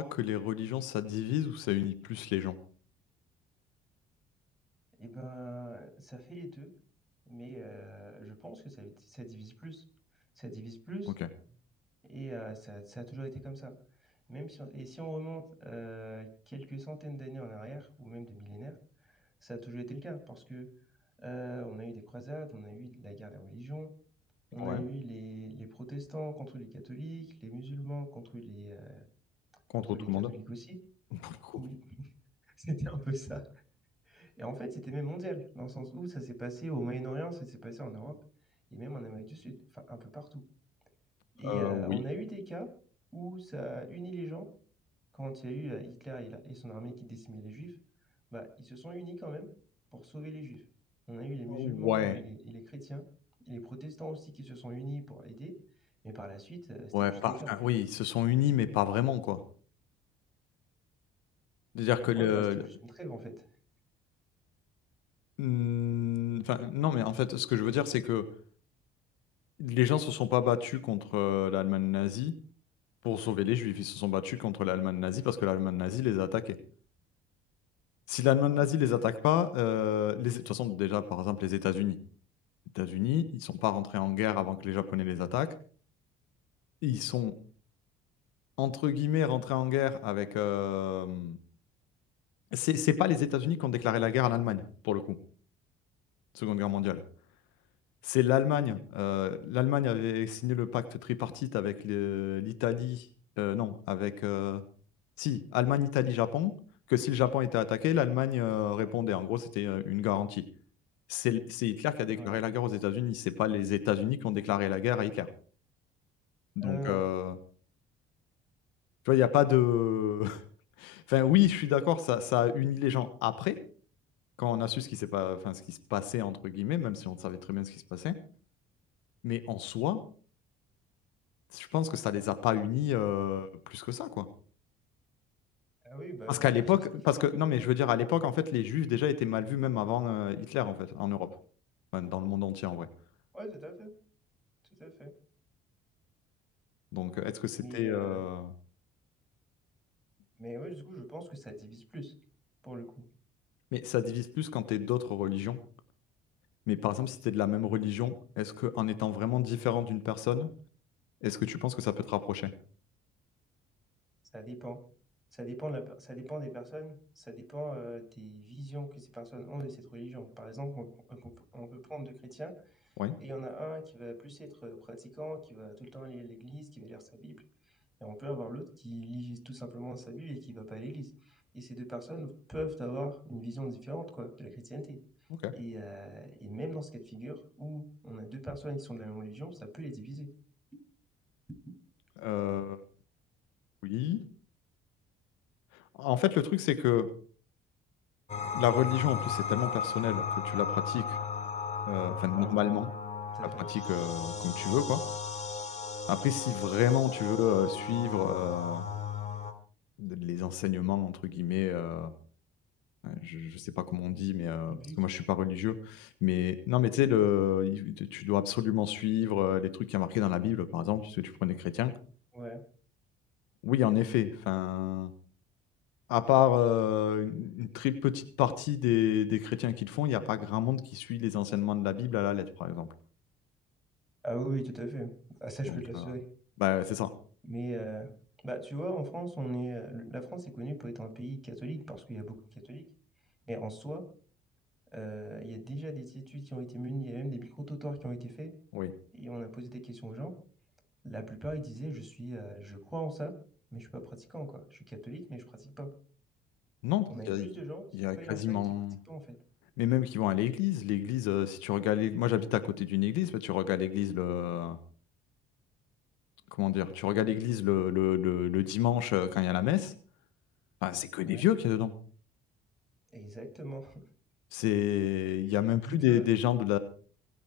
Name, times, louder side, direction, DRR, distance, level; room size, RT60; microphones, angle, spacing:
voice 1, 0.0-2.6 24.6-24.8 29.7-30.3 31.2-31.6 41.4-42.0 51.5-52.2 56.9-59.4 61.7-62.6 65.4-68.2 69.6-72.3 73.0-76.6 78.1-82.0 82.7-85.5 86.8-87.3 88.6-91.4 92.5-95.2 96.3-97.0 98.0-103.1 103.4-104.6 105.2-106.5 106.9-110.4 111.1-115.3 116.6-117.4 119.0-120.4 120.8-123.6 124.4-128.2 129.2-130.0 131.5-134.3 136.3-141.3 141.9-142.9 146.9-148.5 153.7-155.6 156.7-160.5 161.2-162.5 173.0-173.1 185.4-185.5 192.2-192.8 193.8-194.2 196.0-197.1 198.5-201.2 201.9-202.9 203.7-205.0 206.1-208.9 210.0-212.1 213.0-221.9 223.6-225.1 226.1-232.9 235.7-236.0 236.6-237.1 248.7-248.9 256.8-257.5 257.9-259.0 259.8-264.8 266.6-269.9 270.8-271.9 274.5-276.8, left 12 dB, 85° left, 12 dB, 1.4 m, -29 dB
voice 2, 5.0-6.7 7.3-9.8 10.4-11.2 12.1-13.7 14.3-18.7 19.4-20.7 21.2-23.9 24.5-29.0 29.8-30.8 31.5-32.1 32.6-33.5 34.1-38.1 38.7-40.4 41.3-42.7 43.1-44.5 45.1-47.7 48.3-49.5 49.9-50.6 51.1-53.0 53.5-55.5 56.0-57.6 62.1-63.4 78.5-78.7 79.0-79.1 112.2-112.4 116.6-117.0 135.8-136.5 143.3-143.9 144.8-145.1 147.6-148.2 150.4-152.1 152.6-153.0 164.3-164.8 165.3-172.5 173.2-177.4 178.0-185.0 185.5-190.3 191.5-191.6 202.3-202.9 203.3-203.7 214.7-215.0 222.3-222.6 234.2-235.1 235.4-236.2 237.4-238.1 238.4-242.9 243.5-244.0 244.9-248.5 249.1-250.3 251.0-253.3 253.7-255.9 257.1-257.9 258.1-258.6 259.0-259.4 271.2-271.5 273.1-274.0 275.5-276.3, right 1 dB, ahead, 3 dB, 6.7 m, -41 dB
sound 1, 198.3-209.5, left 6 dB, 40° left, 3.8 m, -36 dB
25.0 x 9.6 x 4.6 m, 0.42 s
supercardioid pair, 70°, 19 cm